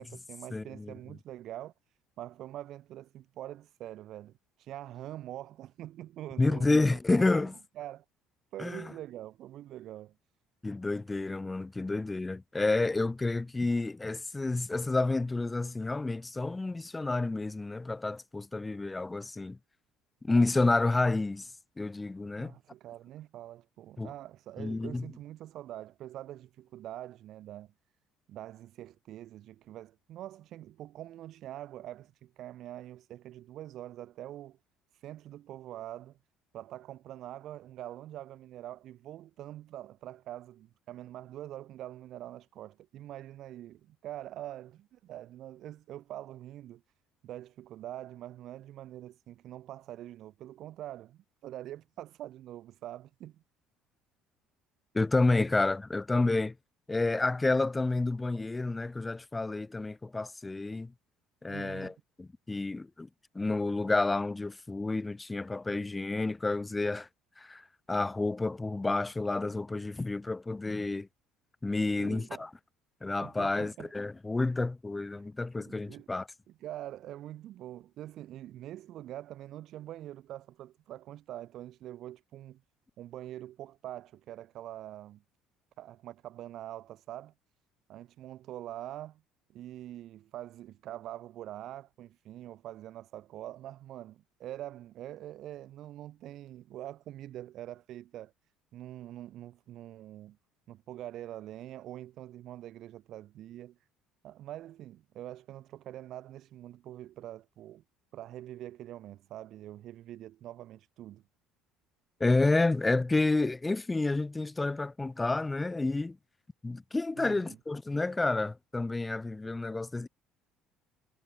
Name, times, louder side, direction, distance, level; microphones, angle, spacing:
voice 1, 0.0-7.5 7.8-8.1 8.5-10.2 22.4-27.7 28.3-34.6 34.9-36.2 36.5-46.8 47.2-53.4 61.5-61.9 72.0-72.5 73.2-73.9 75.6-76.1 76.5-82.6 83.0-85.2 85.8-87.3 87.9-89.2 89.5-98.3 98.7-100.4 100.7-103.8 104.2-107.8 108.1-111.2 117.2-117.6, right 13 dB, 50° right, 1.7 m, -44 dB
voice 2, 0.5-0.9 6.4-7.5 8.6-8.9 10.6-19.6 20.2-21.5 21.8-22.6 24.0-24.1 24.6-25.1 54.9-56.6 56.9-60.9 61.4-61.9 62.2-63.1 63.3-67.1 67.4-71.1 71.6-72.5 73.0-76.3 112.2-116.2 116.6-120.1, left 3 dB, 10° left, 0.5 m, -30 dB
cardioid pair, 155°, 0 cm